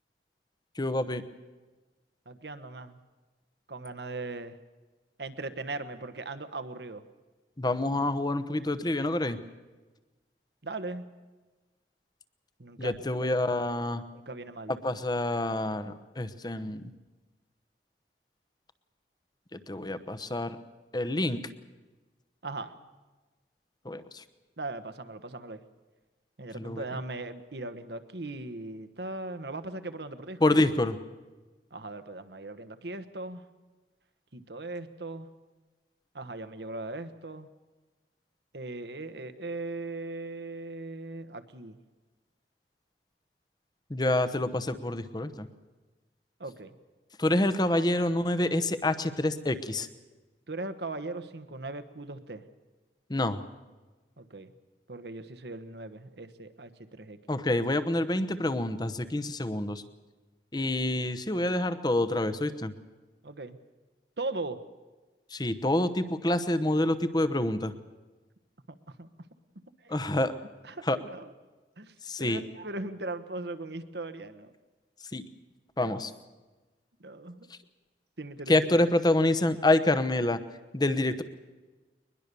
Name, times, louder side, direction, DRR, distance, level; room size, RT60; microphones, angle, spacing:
voice 1, 0.8-1.2 7.6-9.4 12.8-14.0 14.7-16.8 19.5-20.6 20.9-21.4 23.8-24.2 26.5-26.8 30.4-31.0 43.9-45.5 47.2-49.9 53.1-53.4 57.3-59.8 60.5-62.7 65.3-67.7 69.9-70.3 70.9-71.0 72.1-72.4 75.1-75.2 75.8-76.1 78.5-80.4 80.7-81.2, left 1 dB, 25° left, 11 dB, 1.0 m, -27 dB
voice 2, 2.2-3.0 3.7-4.6 5.2-7.0 10.6-11.0 12.6-13.3 14.1-14.8 22.4-22.7 24.6-25.6 26.4-30.5 31.7-33.4 34.3-35.3 36.1-37.5 38.5-41.8 46.4-46.7 50.5-52.4 54.2-54.5 54.9-57.2 63.2-63.6 64.2-64.6 68.7-69.1 69.8-70.0 70.6-71.3 71.8-74.5 75.8-76.0 77.0-77.5 78.2-78.8, right 2 dB, 70° right, 10 dB, 1.3 m, -39 dB
22.0 x 21.0 x 6.9 m, 1.2 s
head